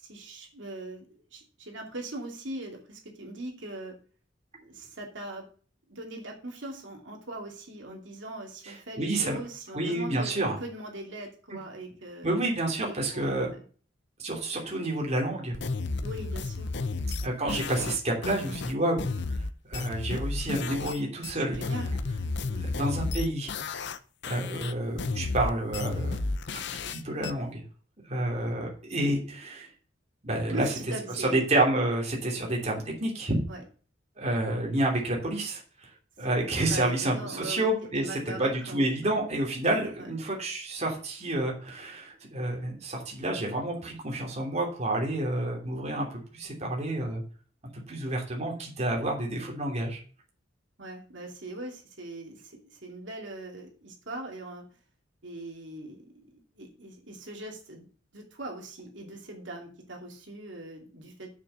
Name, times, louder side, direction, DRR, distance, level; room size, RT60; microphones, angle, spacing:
voice 1, 0.0-4.0 4.6-5.4 5.9-12.3 12.8-13.6 16.0-16.8 21.5-21.9 22.5-22.7 30.5-31.4 32.3-32.5 33.5-33.6 36.7-37.7 37.9-39.2 40.0-40.1 50.8-54.6 55.2-57.9 58.1-61.3, right 1 dB, 70° right, 0 dB, 2.7 m, -41 dB
voice 2, 8.6-9.4 9.7-10.6 11.5-11.6 12.2-13.5 14.2-15.7 17.2-19.1 19.7-21.6 22.6-23.8 24.2-26.2 26.5-26.6 26.9-27.6 28.1-29.7 30.2-30.7 31.2-33.4 34.2-35.9 36.2-47.2 47.7-50.0, right 1 dB, 35° right, -1 dB, 2.9 m, -29 dB
sound 1, 15.5-21.0 21.2-24.0 24.2-27.3, left 3 dB, 65° left, 0.7 m, -32 dB
7.1 x 6.6 x 6.9 m, 0.41 s
head